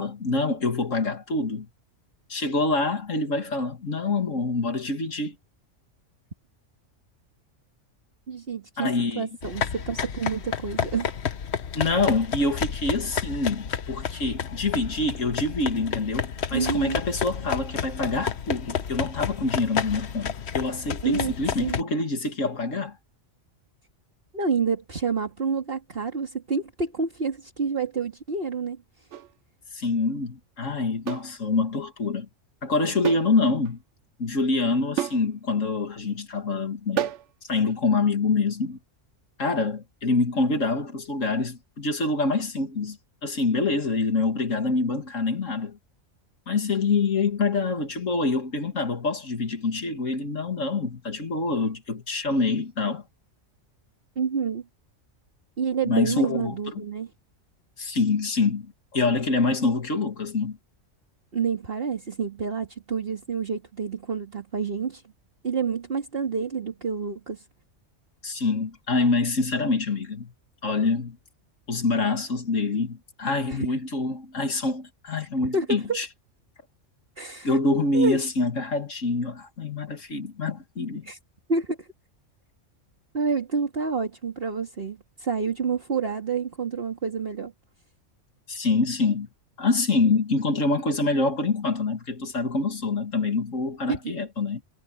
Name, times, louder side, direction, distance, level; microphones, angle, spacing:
voice 1, 0.0-1.7 2.3-5.4 8.8-9.3 11.7-23.0 29.7-32.3 32.6-33.8 34.2-37.1 37.4-38.8 39.4-43.0 43.2-45.8 46.5-53.0 55.8-56.8 57.8-60.6 68.2-70.3 70.6-71.2 71.7-76.1 77.4-81.1 88.5-89.3 89.6-94.6, left 3 dB, 80° left, 2.7 m, -26 dB
voice 2, 8.3-8.9 9.2-11.1 16.5-17.0 21.0-21.3 21.6-21.8 24.3-28.8 54.2-54.6 55.6-57.1 61.3-65.0 65.4-67.4 73.5-73.7 75.5-76.0 77.2-77.6 77.9-78.3 81.0-81.2 81.5-81.9 83.1-87.5 93.9-94.1, right 5 dB, 45° right, 2.3 m, -28 dB
sound 1, 9.4-21.8, left 7 dB, 60° left, 1.2 m, -31 dB
sound 2, 29.1-29.3 31.1-31.3 33.0-33.3 33.7-33.8 35.0-35.3 37.0-37.3, right 10 dB, 70° right, 1.0 m, -29 dB
omnidirectional pair, 1.3 m